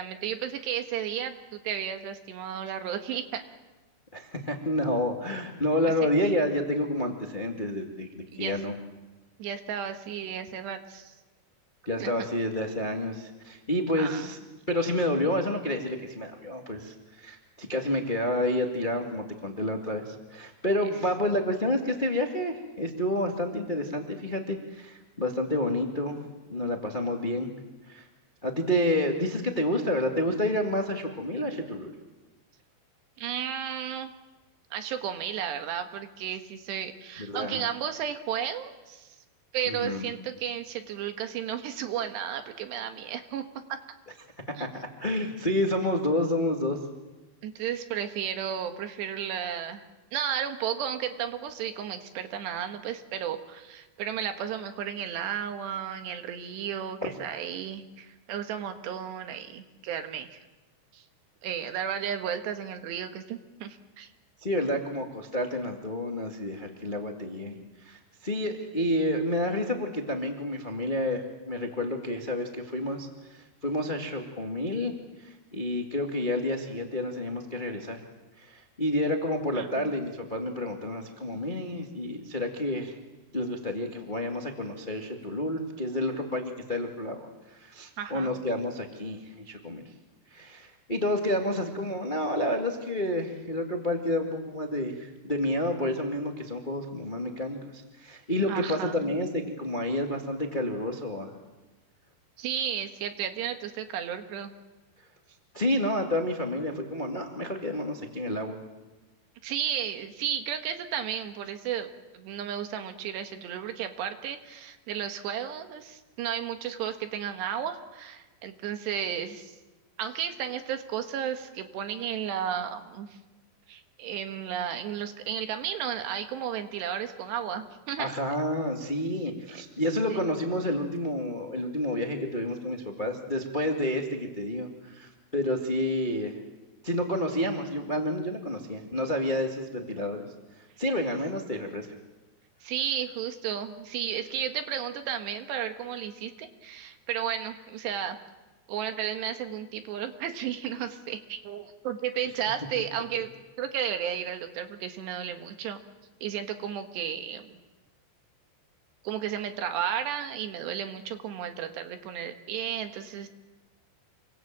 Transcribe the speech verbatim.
Realmente yo pensé que ese día tú te habías lastimado la rodilla. No, no, la Pensé rodilla ya, ya tengo como antecedentes de, de- de que ya ya, es- no, ya estaba así hace rato. ya estaba así desde hace años. Y pues, pero sí me dolió, eso no quiere decir que sí me dolió, pues sí casi me quedaba ahí tirado como te conté la otra vez. Pero va, Es, pues la cuestión es que este viaje estuvo bastante interesante, fíjate, bastante bonito, nos la pasamos bien. A ti te dices que te gusta, ¿verdad? ¿Te gusta ir a más a Chocomil o a Cheturull? mm, a Chocomil, la verdad, porque sí soy, aunque en ¿Verdad? ambos hay juegos, pero Ujú. siento que en Chetulul casi no me subo a nada porque me da miedo. Sí, somos dos, somos dos. Entonces prefiero, prefiero la nadar un poco, aunque tampoco soy como experta nadando, pues, pero, pero me la paso mejor en el agua, en el río, que está ahí. Me gusta un montón ahí quedarme, eh, dar varias vueltas en el río que está. Sí, ¿verdad? Como acostarte en las donas y dejar que el agua te llegue. Sí, y eh, me da risa porque también con mi familia eh, me recuerdo que esa vez que fuimos, fuimos a Chocomil y creo que ya al día siguiente ya nos teníamos que regresar. Y era como por la tarde y mis papás me preguntaron así como, miren, ¿y será que les gustaría que vayamos a conocer Chetulul, que es del otro parque que está del otro lado? ¿O nos Ajá. quedamos aquí en Chocomil? Y todos quedamos así como, no, la verdad es que el otro parque da un poco más de, de miedo, por eso mismo que son juegos como más mecánicos. Y lo que pasa Ajá. también es de que como ahí es bastante caluroso, ¿va? Sí, es cierto, ya tiene usted el calor, creo. Sí, no, a toda mi familia fue como, no, mejor quedémonos aquí en el agua. Sí, sí, creo que eso también, por eso no me gusta mucho ir a Cholula, porque aparte de los juegos, no hay muchos juegos que tengan agua. Entonces, aunque están estas cosas que ponen en la, en la, en los, en el camino, hay como ventiladores con agua. Ajá, sí. Y eso lo Sí. conocimos el último, el último viaje que tuvimos con mis papás, después de este que te digo. Pero sí, sí no conocíamos, yo, al menos yo no conocía, no sabía de esos ventiladores. Sirven, al menos te refrescan. Sí, justo. Sí, es que yo te pregunto también para ver cómo lo hiciste, pero bueno, o sea, o bueno, tal vez me das algún tipo o algo así, no sé. ¿Por qué te echaste? Aunque creo que debería ir al doctor porque sí me duele mucho y siento como que, como que se me trabara y me duele mucho como el tratar de poner el pie, entonces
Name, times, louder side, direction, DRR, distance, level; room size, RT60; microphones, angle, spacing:
voice 1, 0.0-3.4 8.3-8.6 9.4-11.2 12.0-12.1 14.0-14.4 33.2-34.1 34.7-39.1 39.5-43.8 44.6-44.7 47.4-49.9 50.1-60.4 60.9-61.0 61.4-64.1 79.6-79.9 88.0-88.3 98.5-99.2 102.4-104.5 109.4-111.9 112.1-119.5 120.0-123.1 123.7-128.1 129.5-129.6 130.1-130.2 142.6-148.2 148.7-153.3 153.6-155.8 156.2-157.6 159.1-163.3, right 9 dB, 75° right, 7 dB, 3.6 m, -33 dB
voice 2, 4.1-8.7 11.8-14.4 14.7-26.1 26.5-27.5 27.9-28.0 28.4-31.9 37.3-37.6 39.6-40.0 44.6-44.7 45.0-46.8 57.0-57.1 64.4-67.6 67.8-73.1 73.6-74.9 75.2-78.0 78.4-82.9 83.3-87.3 87.5-89.9 90.3-101.3 105.5-108.6 128.0-136.4 136.8-140.2 140.8-141.9, left 1 dB, 45° left, 2 dB, 0.6 m, -29 dB
28.0 x 25.0 x 7.5 m, 1.1 s
omnidirectional pair, 5.1 m